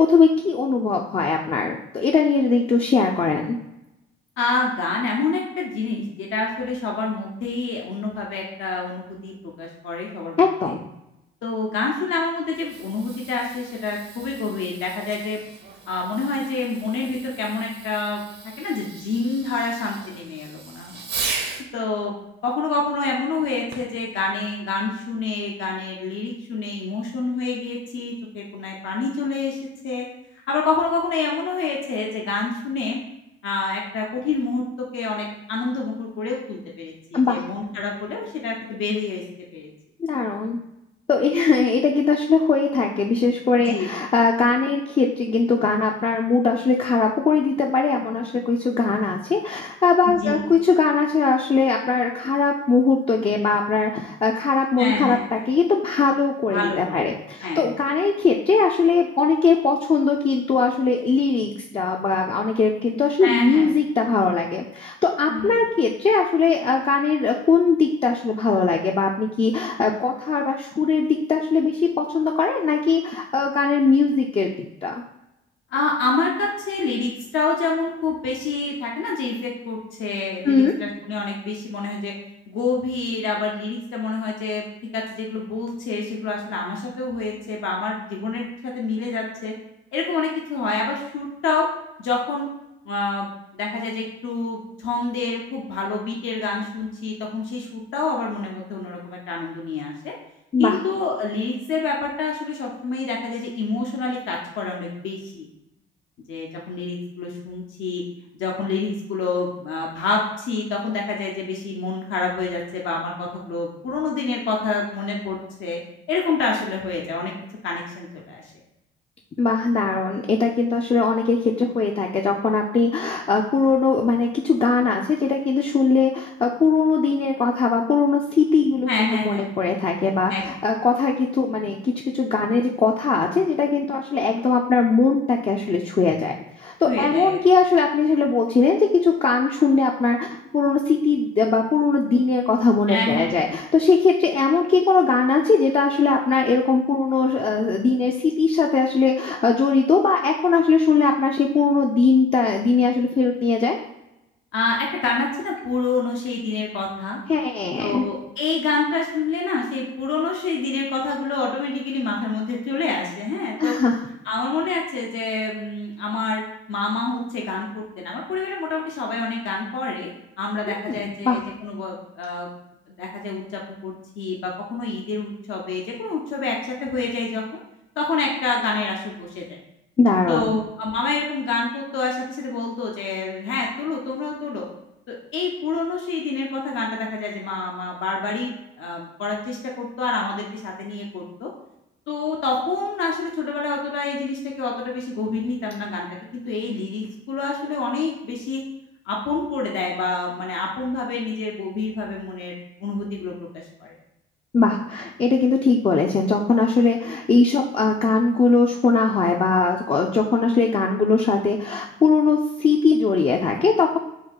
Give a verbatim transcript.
প্রথমে কি অনুভব হয় আপনার? তো এটা নিয়ে যদি একটু শেয়ার করেন। আ গান এমন একটা জিনিস যেটা আসলে সবার মধ্যেই অন্যভাবে একটা অনুভূতি প্রকাশ করে সবার মধ্যে। একদম। তো গান শুনলে আমার মধ্যে যে অনুভূতিটা আসে সেটা খুবই গভীর। দেখা যায় যে আ মনে হয় যে মনের ভিতর কেমন একটা থাকে না যে ঝিম ধারা শান্তি নেমে এলো মনে হয়। তো কখনো, কখনো এমনও হয়েছে যে গানে গান শুনে, গানের লিরিক্স শুনে ইমোশন হয়ে গিয়েছি, চোখের কোণায় পানি চলে এসেছে। আবার কখনো, কখনো এমনও হয়েছে যে গান শুনে আ একটা কঠিন মুহূর্তকে অনেক আনন্দমুখর করেও তুলতে পেরেছি। যে বাহ! মন খারাপ হলেও সেটা থেকে বেরিয়ে আসতে পেরেছি। দারুণ। তো এ এটা কিন্তু আসলে হয়েই থাকে। বিশেষ করে জি, আ গানের ক্ষেত্রে কিন্তু গান আপনার মুড আসলে খারাপও করে দিতে পারে। এমন আসলে কিছু গান আছে। আবার জি। আ কিছু গান আছে আসলে আপনার খারাপ মুহূর্তকে বা আপনার আ খারাপ মন হ্যাঁ, হ্যাঁ। খারাপটাকে কিন্তু ভালো করে ভালো দিতে করে পারে। দেয়। তো হ্যাঁ, গানের ক্ষেত্রে আসলে অনেকের পছন্দ কিন্তু আসলে লিরিক্সটা বা অনেকের কিন্তু আসলে হ্যাঁ, হ্যাঁ। মিউজিকটা ভালো লাগে। তো হুম, আপনার হুম। ক্ষেত্রে আসলে আ গানের আ কোন দিকটা আসলে ভালো লাগে? বা আপনি কি আ কথার বা সুরের দিকটা আসলে বেশি পছন্দ করেন? নাকি আ গানের মিউজিকের দিকটা? আ আমার কাছে লিরিক্সটাও যেমন খুব বেশি থাকে না যে ইফেক্ট করছে। হুম। লিরিক্সটা শুনে অনেক বেশি মনে হয় যে গভীর, আবার লিরিক্সটা মনে হয় যে ঠিক আছে যেগুলো বলছে সেগুলো আসলে আমার সাথেও হয়েছে বা আমার জীবনের সাথে মিলে যাচ্ছে। এরকম অনেক কিছু হয়। আবার সুরটাও যখন আ দেখা যায় যে একটু ছন্দের খুব ভালো বিটের গান শুনছি, তখন সেই সুরটাও আবার মনের মধ্যে অন্যরকম একটা আনন্দ নিয়ে আসে। বাহ! কিন্তু লিরিক্স এর ব্যাপারটা আসলে সবসময়ই দেখা যায় যে ইমোশনালি কাজ করে অনেক বেশি। যে যখন লিরিক্স গুলো শুনছি, যখন লিরিক্স গুলো আ ভাবছি, তখন দেখা যায় যে বেশি মন খারাপ হয়ে যাচ্ছে বা আমার কথাগুলো পুরোনো দিনের কথা মনে পড়ছে। এরকমটা আসলে হয়ে যায়। অনেক কিছু কানেকশন চলে আসে। বাহ! দারুণ। এটা কিন্তু আসলে অনেকের ক্ষেত্রে হয়ে থাকে। যখন আপনি আ পুরোনো মানে কিছু গান আছে যেটা কিন্তু শুনলে আ পুরোনো দিনের কথা বা পুরোনো স্মৃতিগুলো হ্যাঁ, কিন্তু হ্যাঁ, মনে হ্যাঁ। পড়ে থাকে বা আ একদম। কথা কিন্তু মানে কিছু, কিছু গানের যে কথা আছে যেটা কিন্তু আসলে একদম আপনার মনটাকে আসলে ছুঁয়ে যায়। তো ছুঁয়ে দেয় এমন কি একদম। আসলে আপনি আসলে বলছিলেন যে কিছু গান শুনলে আপনার পুরোনো স্মৃতি দে বা পুরোনো দিনের কথা মনে হ্যাঁ, পড়ে হ্যাঁ, যায়। হ্যাঁ। তো সেক্ষেত্রে এমন কি কোনো গান আছে যেটা আসলে আপনার এরকম পুরোনো আ দিনের স্মৃতির সাথে আসলে আ জড়িত বা এখন আসলে শুনলে আপনার সেই পুরোনো দিনটা দিনে আসলে ফেরত নিয়ে যায়? আ একটা গান আছে না পুরোনো সেই দিনের কথা। তো হ্যাঁ, এই গানটা শুনলে না সেই পুরোনো সেই দিনের কথাগুলো অটোমেটিক্যালি মাথার মধ্যে চলে আসে। হ্যাঁ? তো আমার মনে আছে যে উম আমার মামা হচ্ছে গান করতেন। আমার পরিবারে মোটামুটি সবাই অনেক গান করে। আমরা দেখা হুম, যায় যে বাহ! যেকোনো ব আ দেখা যায় উদযাপন করছি বা কখনো ঈদের উৎসবে যেকোনো উৎসবে একসাথে হয়ে যাই যখন, তখন একটা গানের আসর বসে যায়। তো দারুণ। আ মামা এরকম গান করতো আর সাথে, সাথে বলত যে, "হ্যাঁ, তোলো, তোমরাও তোলো।" তো এই পুরনো সেই দিনের কথা গানটা দেখা যায় যে মামা বারবারই আ করার চেষ্টা করত আর আমাদেরকে সাথে নিয়ে করত। তো তখন আসলে ছোটবেলায় অতটা এই জিনিসটাকে অতটা বেশি গভীর নিতাম না গানটাকে। কিন্তু এই লিরিক্স গুলো আসলে অনেক বেশি আপন করে দেয় বা মানে আপনভাবে নিজের গভীরভাবে মনের অনুভূতিগুলো প্রকাশ করে। বাহ! এটা কিন্তু ঠিক বলেছেন। যখন আসলে এইসব আ গানগুলো শোনা হয় বা ক যখন আসলে এই গানগুলোর সাথে পুরোনো স্মৃতি জড়িয়ে থাকে তখন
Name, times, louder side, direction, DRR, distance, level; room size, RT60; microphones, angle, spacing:
voice 1, 0.0-3.6 10.4-10.8 37.1-37.4 40.0-40.6 41.1-74.5 74.8-74.9 80.4-80.7 100.5-100.8 119.4-153.8 157.3-158.1 163.6-164.0 170.7-171.4 180.0-180.6 204.5-214.0, left 4 dB, 30° left, 2 dB, 0.4 m, -20 dB
voice 2, 4.4-10.8 11.4-15.4 15.9-18.2 18.6-21.0 21.7-29.6 29.8-30.0 30.5-33.0 33.4-34.6 34.9-39.2 39.5-39.7 43.7-43.9 50.1-50.4 54.8-55.2 56.5-57.1 57.4-57.6 63.2-63.7 65.3-65.5 75.7-82.1 82.5-84.6 84.9-89.5 89.9-91.7 92.0-92.5 92.8-93.3 93.5-100.1 100.6-105.5 106.3-108.0 108.4-115.8 116.1-117.3 117.6-118.4 128.9-129.5 130.3-130.4 136.9-137.4 142.9-143.6 154.5-157.2 157.8-163.8 164.2-166.4 166.7-170.1 170.4-172.5 173.0-177.6 178.0-179.6 180.3-184.7 185.1-191.5 192.1-196.1 196.3-198.6 199.1-202.5 202.8-204.0, left 4 dB, 80° left, -1 dB, 0.7 m, -27 dB
Fireworks, 12.4-21.7 23.7-24.0 24.7-24.8, right 4 dB, 55° right, 0.8 m, -36 dB
3.7 x 2.4 x 4.4 m, 0.88 s
cardioid pair, 90°, 20 cm